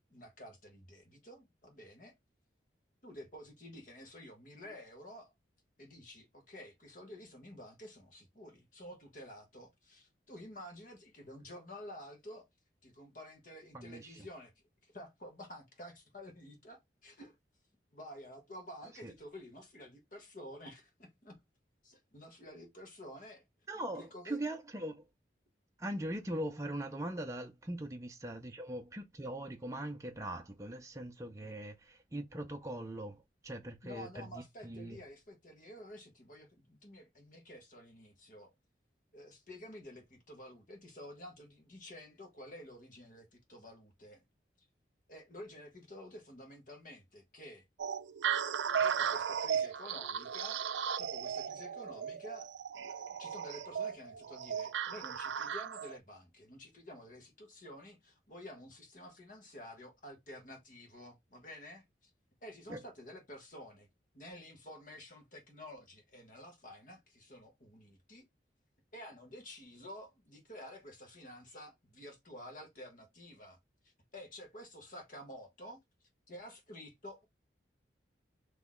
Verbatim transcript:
una carta di debito, va bene, tu depositi lì, che ne so io, mille euro e dici, ok, quei soldi lì sono in banca e sono sicuri, sono tutelato. Tu immaginati che da un giorno all'altro ti compare in, tele- in Fallisce. televisione che, che la tua banca è fallita, vai alla tua banca e ti Sì. trovi lì una fila di persone, una fila di persone che No, più che come... altro, Angelo, io ti volevo fare una domanda dal punto di vista, diciamo, più teorico, ma anche pratico, nel senso che il protocollo, cioè No, perché no, per ma aspetta lì, dirti, aspetta lì. Io invece ti voglio... Tu mi, mi hai chiesto all'inizio, eh, spiegami delle criptovalute. Io ti stavo tanto di- dicendo qual è l'origine delle criptovalute. E l'origine delle criptovalute è fondamentalmente che dopo questa crisi economica, dopo questa crisi economica, la- ci sono delle persone che hanno iniziato a dire: noi non ci fidiamo delle banche, non ci fidiamo delle istituzioni, vogliamo un sistema finanziario alternativo, va bene? E ci sono state delle persone nell'information technology e nella finance che si sono uniti e hanno deciso di creare questa finanza virtuale alternativa. E c'è questo Sakamoto che ha scritto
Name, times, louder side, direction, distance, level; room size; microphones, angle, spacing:
voice 1, 0.1-2.1 3.0-5.3 5.8-12.5 12.8-14.5 14.8-17.4 17.9-21.4 21.8-23.4 23.7-24.4 33.8-38.5 39.1-44.2 45.1-47.7 48.5-50.6 51.0-62.1 62.4-63.9 64.1-68.3 68.9-73.6 73.8-75.8 76.3-77.2, left 1 dB, 45° left, 1.3 m, -51 dB
voice 2, 13.7-14.1 19.0-19.1 23.7-25.1 25.8-34.3 34.6-35.0 62.7-62.8, right 1 dB, 15° right, 0.5 m, -41 dB
sound 1, 47.8-56.0, right 7 dB, 85° right, 0.4 m, -36 dB
4.0 x 3.0 x 3.6 m
head